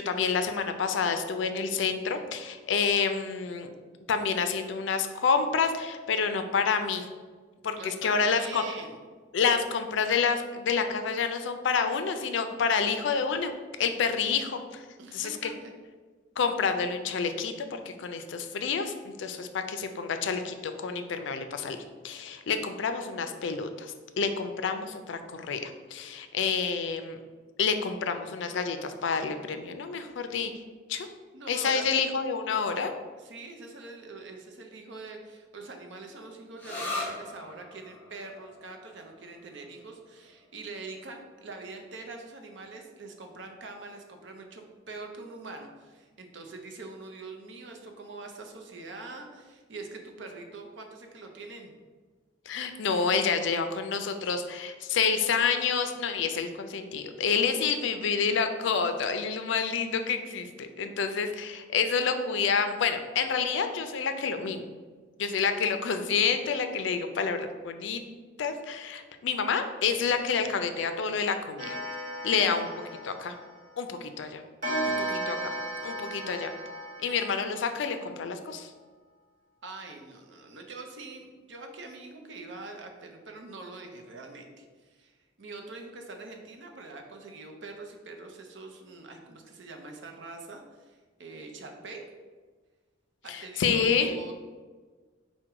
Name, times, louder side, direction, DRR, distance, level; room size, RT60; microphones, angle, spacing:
voice 1, 0.0-3.7 4.1-7.1 7.6-8.6 9.3-13.5 13.8-14.8 15.1-15.5 16.4-21.8 22.0-27.2 27.6-30.5 30.9-31.1 31.5-32.9 52.5-64.6 65.2-68.0 68.4-71.8 72.2-72.7 73.0-73.4 73.8-74.4 74.9-75.5 75.8-76.5 77.0-78.7 93.3-94.1, left 5 dB, 70° left, 8 dB, 0.4 m, -28 dB
voice 2, 7.8-9.0 15.0-15.6 31.3-31.9 33.2-51.7 79.6-92.0 93.2-94.3, right 3 dB, 70° right, 3 dB, 0.6 m, -44 dB
sound 1, 36.6-44.0, left 2 dB, 10° left, 0.7 m, -42 dB
Clock, 71.6-73.8 74.6-78.0, right 1 dB, 45° right, 1.2 m, -35 dB
4.8 x 2.2 x 4.5 m, 1.4 s
head